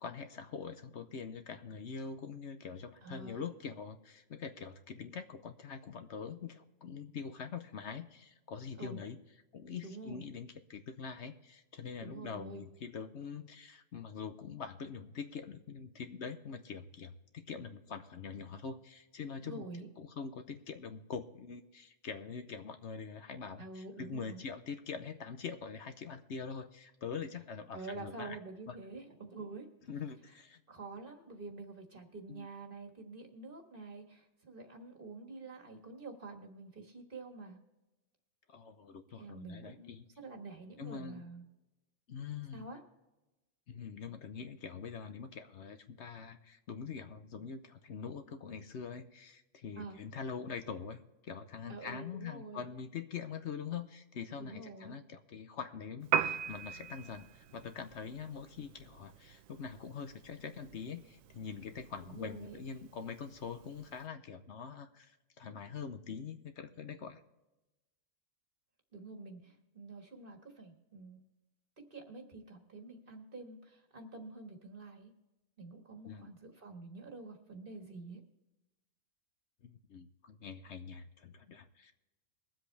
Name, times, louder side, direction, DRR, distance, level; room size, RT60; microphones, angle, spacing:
voice 1, 0.0-9.2 9.5-19.7 20.0-28.4 28.7-28.8 29.9-30.6 32.3-32.5 38.5-40.0 40.8-41.2 42.1-42.7 43.7-67.2 76.0-76.3 79.6-81.9, left 6 dB, 60° left, 8 dB, 1.0 m, -44 dB
voice 2, 3.0-3.4 8.8-9.0 9.8-10.2 12.0-12.6 19.4-19.9 23.6-24.4 27.7-29.7 30.7-37.6 39.2-41.4 42.5-42.8 49.8-50.0 51.7-52.6 54.4-55.0 62.0-62.6 68.9-71.3 71.9-75.1 75.6-78.2, right 3 dB, 40° right, 4 dB, 1.8 m, -47 dB
Piano, 56.0-64.1, right 8 dB, 85° right, 1.1 m, -41 dB
22.0 x 7.8 x 3.3 m, 1.0 s
omnidirectional pair, 1.4 m